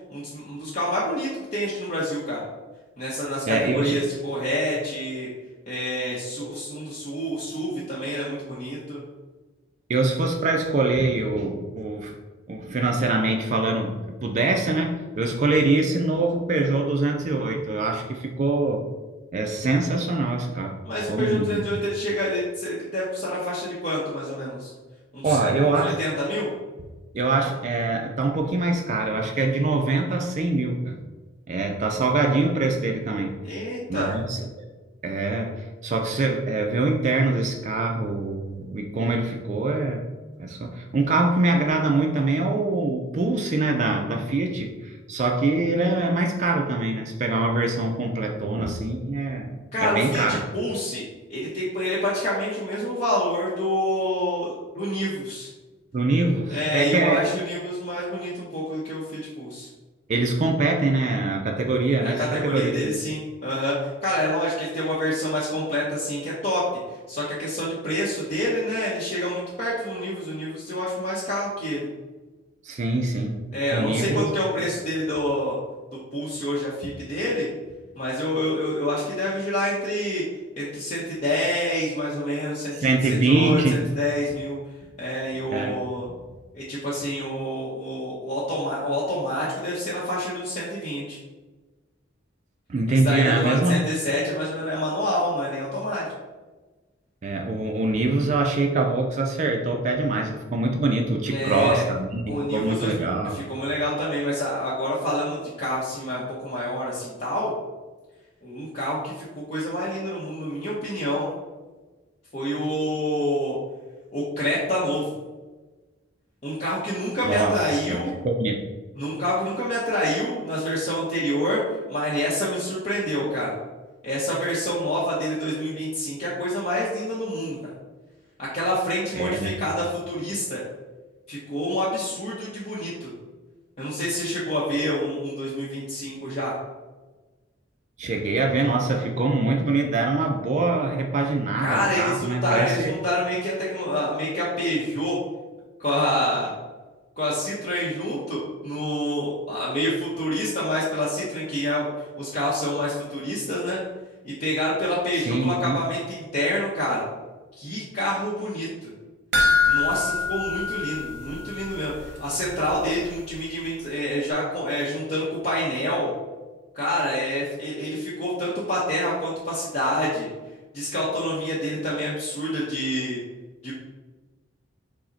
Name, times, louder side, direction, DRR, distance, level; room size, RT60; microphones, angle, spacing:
voice 1, 0.0-2.4 3.0-5.3 5.7-9.0 20.8-24.7 25.1-25.4 25.6-26.5 33.4-34.2 49.7-51.0 51.3-55.5 56.5-59.7 62.0-66.6 67.1-71.9 73.5-75.6 76.1-77.5 78.0-80.2 80.6-82.8 83.0-84.6 85.0-86.1 86.5-91.2 92.9-96.1 101.3-101.9 102.3-107.5 108.4-111.3 112.3-113.6 114.1-115.1 116.4-118.1 119.0-121.6 121.9-123.5 124.0-127.7 128.4-130.6 131.3-133.1 133.8-136.5 141.6-145.2 145.8-146.5 147.2-153.8 154.2-157.0 157.6-158.9 159.6-166.1 166.7-170.3 170.7-173.2 173.6-173.7, equal, 35° left, -7 dB, 0.7 m, -27 dB
voice 2, 3.5-4.0 9.9-12.1 12.5-18.8 19.3-20.8 21.1-21.6 25.2-26.0 27.1-30.9 31.5-33.3 33.9-34.7 35.0-40.0 40.4-49.5 49.8-50.4 55.9-57.2 60.1-63.0 72.6-73.4 73.7-74.2 82.7-83.8 85.5-85.8 92.7-93.8 97.2-103.4 117.2-118.6 129.1-129.5 138.0-142.9 155.3-155.8, right 2 dB, 40° right, 2 dB, 0.3 m, -24 dB
sound 1, 159.3-161.9 162.2-162.3 162.7-162.8, left 4 dB, 65° right, 0.8 m, -23 dB
4.9 x 2.1 x 3.9 m, 1.2 s
head